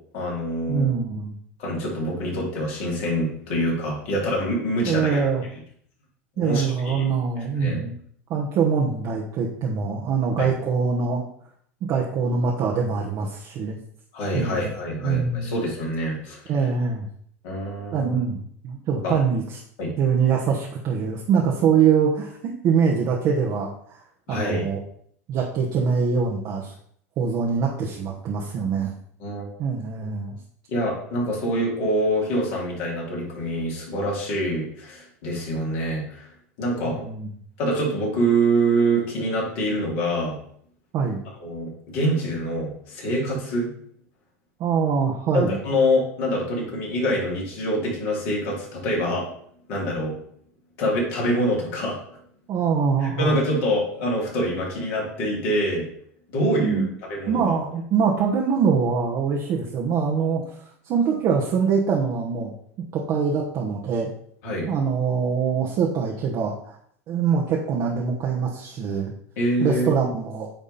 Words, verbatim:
あの、うん。あの、ちょっと僕にとっては新鮮というか、いや、ただ無無知えなだけど、えええ、面白いあの、ですね。うん、環境問題といっても、あの、外はい。交の、外交のマターでもありますし、はいはいはいはいはい。うん、そうですよね。ええ、うーん。うん、ちょっとあ、単に地はい。球に優しくという、なんかそういうイメージだけでは、あはい。の、やっていけないような構造になってしまってますよね。うん。ええ、いや、なんかそういうこう、ヒロさんみたいな取り組み素晴らしいですよね。なんか、うん、ただちょっと僕気になっているのが、はい。あの、現地での生活、ああ、なんかはい。その、なんだろう、取り組み以外の日常的な生活、例えば、なんだろう、食べ、食べ物とか、あなんかちょっあ、と、あの、ふと今気になっていて、どういううん、食べ物が、まあ、まあ、食べ物は美味しいですよ。まあ、あの、その時は住んでいたのはもう都会だったので、はい。あの、スーパー行けば、もう結構何でも買えますし、えレストー、ランも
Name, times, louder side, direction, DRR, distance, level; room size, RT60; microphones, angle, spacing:
voice 1, 0.1-0.9 1.6-5.3 6.4-7.1 7.6-7.8 10.4-10.5 14.1-16.4 17.4-18.1 19.0-19.2 19.8-19.9 24.3-24.6 29.2-29.5 30.7-36.3 36.6-37.0 37.6-40.4 41.4-43.7 45.3-49.3 49.7-50.2 50.8-52.0 53.0-55.9 56.3-56.8 57.1-57.6 64.4-64.7 69.4-69.9, equal, 65° left, -3 dB, 3.2 m, -25 dB
voice 2, 0.7-1.4 4.8-5.4 6.4-7.9 8.3-11.2 11.9-13.8 14.3-14.7 15.0-15.6 16.5-17.1 17.9-19.6 20.0-22.4 22.6-24.0 24.3-24.8 25.3-26.7 27.2-28.9 29.6-30.4 36.9-37.3 40.9-41.2 44.6-45.6 52.5-53.4 56.6-56.9 57.3-62.5 62.9-64.1 64.7-66.8 67.1-69.1 69.6-70.5, right 6 dB, 45° right, -2 dB, 1.3 m, -23 dB
9.1 x 3.6 x 4.2 m, 0.63 s
hypercardioid pair, 95°, 8 cm